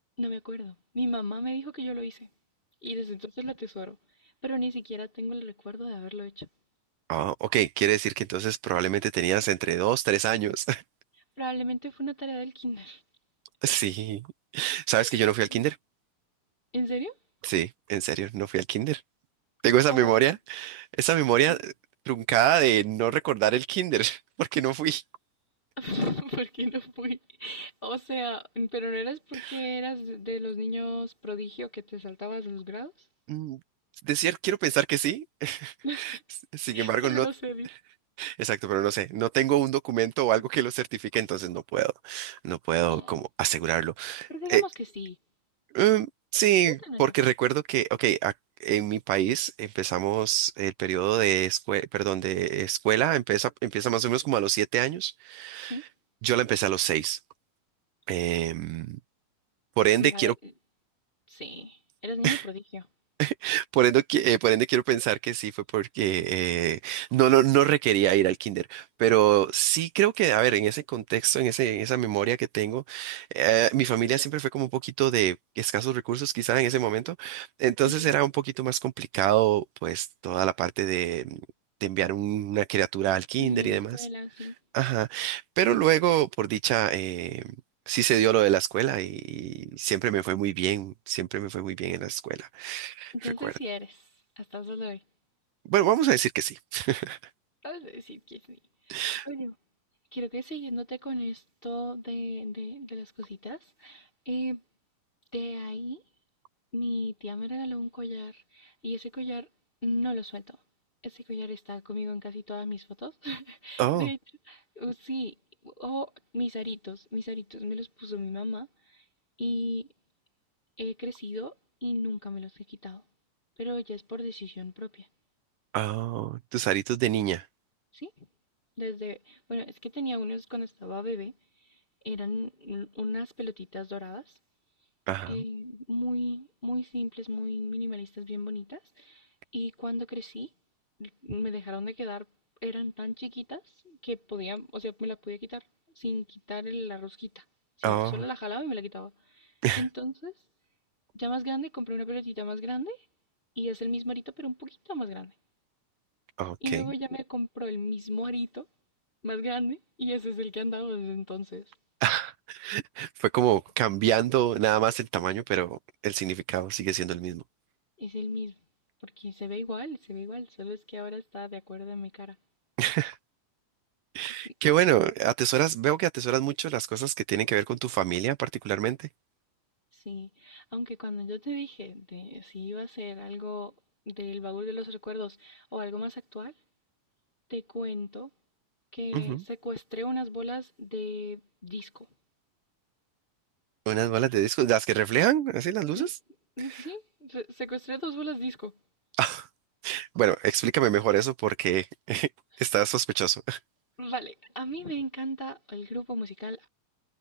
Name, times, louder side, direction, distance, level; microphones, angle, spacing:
voice 1, 0.2-2.3 2.8-4.0 4.2-6.5 11.4-13.0 14.9-15.2 15.5-15.6 16.7-17.2 19.9-20.2 21.3-21.6 25.8-32.9 35.8-36.2 36.7-37.7 42.9-43.1 44.3-45.2 46.8-47.0 55.6-55.8 60.0-60.3 61.3-62.9 77.8-78.2 83.4-84.5 93.1-94.1 94.4-95.0 97.6-98.6 98.9-99.5 100.1-104.6 105.3-106.0 106.7-109.5 109.8-110.6 111.0-114.2 114.5-115.3 115.6-119.0 119.4-119.9 120.8-121.5 121.8-123.0 123.6-125.1 127.9-128.1 128.8-131.3 132.0-134.4 135.3-140.5 141.0-142.2 142.6-145.6 146.0-147.4 147.8-150.3 151.1-153.0 153.6-155.3 156.6-158.7 159.2-161.6 168.0-168.5 169.0-172.4 174.3-174.5 179.9-183.7 184.1-186.5 187.5-188.3 188.9-192.1 196.0-196.1 196.6-198.7 204.0-206.7, equal, 20° left, 1.7 m, -34 dB
voice 2, 7.1-10.8 13.6-14.3 14.5-15.8 17.4-19.0 19.6-21.7 22.1-25.0 29.4-29.6 33.3-33.6 34.0-36.2 36.5-37.3 38.2-44.6 45.7-48.3 48.6-55.8 56.2-57.2 58.1-59.0 59.8-60.3 62.2-62.4 63.2-81.4 81.8-84.1 84.7-87.4 87.9-93.5 95.7-97.2 98.9-99.3 113.8-114.1 125.7-127.4 135.1-135.4 147.8-148.2 149.6-149.8 156.4-156.8 162.0-165.8 166.0-167.4 172.8-173.2 174.2-179.1 189.1-189.4 193.9-196.1 196.7-196.8 199.2-199.5 199.8-202.3 202.6-203.6, right 13 dB, 80° right, 2.5 m, -26 dB
omnidirectional pair, 3.8 m